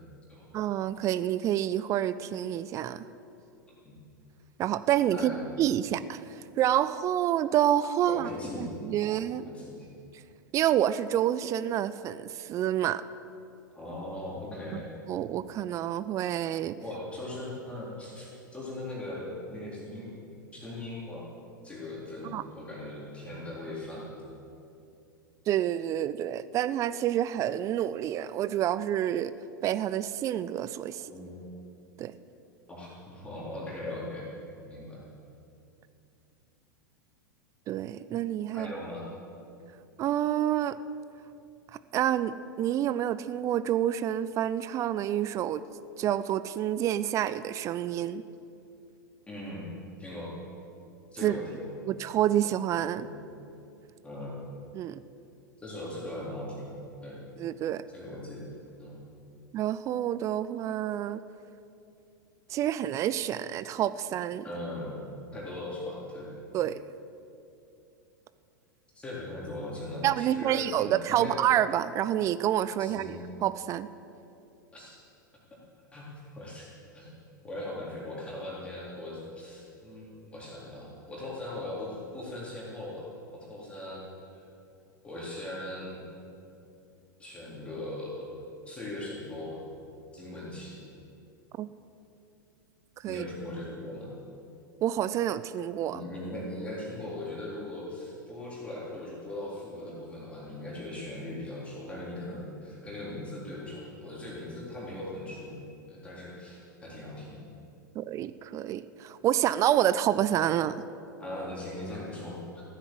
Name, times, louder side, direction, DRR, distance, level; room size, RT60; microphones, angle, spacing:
voice 1, 0.5-3.0 4.6-6.2 6.6-8.3 8.6-9.4 10.5-13.0 14.7-14.8 15.1-16.7 22.3-22.4 25.5-29.3 29.6-31.0 32.0-32.1 37.7-38.7 40.0-40.8 41.9-45.6 46.0-48.2 51.2-51.4 51.9-53.1 54.7-55.0 57.4-57.8 59.5-61.2 62.5-64.4 66.5-66.8 70.0-73.9 91.6-91.7 93.0-93.2 94.8-96.0 108.0-110.8, right 11 dB, 30° right, 15 dB, 0.5 m, -28 dB
voice 2, 5.1-5.5 8.1-9.1 9.4-9.9 13.7-14.9 16.8-20.2 20.5-21.2 21.6-24.1 31.1-31.4 32.7-34.3 34.6-35.0 38.5-39.1 49.3-49.7 50.0-50.4 51.1-51.7 52.9-53.1 54.0-54.4 55.6-56.8 57.0-57.2 57.9-58.5 58.8-59.0 64.4-65.0 65.3-66.4 68.9-71.4 72.8-73.2 74.7-74.9 75.9-76.1 76.3-76.7 76.9-77.1 77.4-83.1 83.3-84.1 84.3-84.5 85.0-86.0 87.2-88.3 88.7-89.6 90.1-90.8 93.1-94.1 95.9-105.6 105.9-107.4 111.2-112.6, left 1 dB, 10° left, -6 dB, 4.0 m, -39 dB
14.5 x 9.9 x 7.8 m, 2.7 s
figure-of-eight pair, 90°, 11 cm